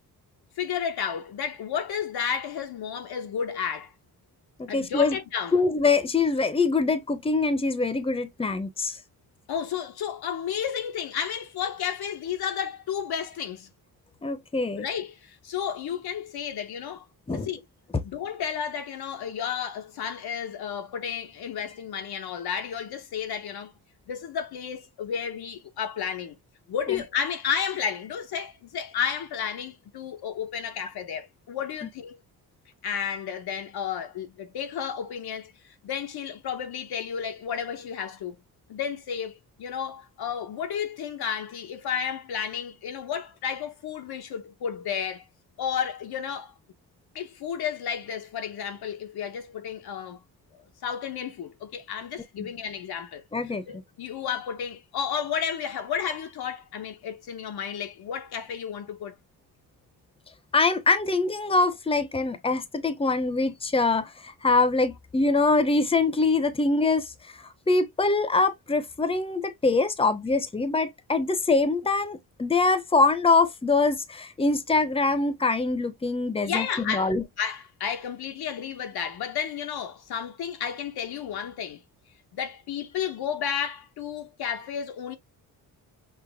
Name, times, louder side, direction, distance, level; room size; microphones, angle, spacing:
voice 1, 0.6-3.9 4.7-5.6 9.5-13.7 14.8-17.1 17.3-17.6 18.0-23.7 24.1-26.4 26.7-32.2 32.8-38.4 38.7-45.2 45.6-46.5 47.1-50.2 50.5-53.2 53.7-59.2 76.4-77.1 77.4-81.8 82.3-85.2, left 8 dB, 70° left, 1.1 m, -32 dB
voice 2, 4.6-5.2 5.5-9.0 14.2-14.9 17.3-17.5 17.9-18.0 26.9-27.0 52.4-52.5 53.3-53.8 60.5-77.2, left 3 dB, 15° left, 0.9 m, -24 dB
6.0 x 2.1 x 3.5 m
cardioid pair, 80°, 40 cm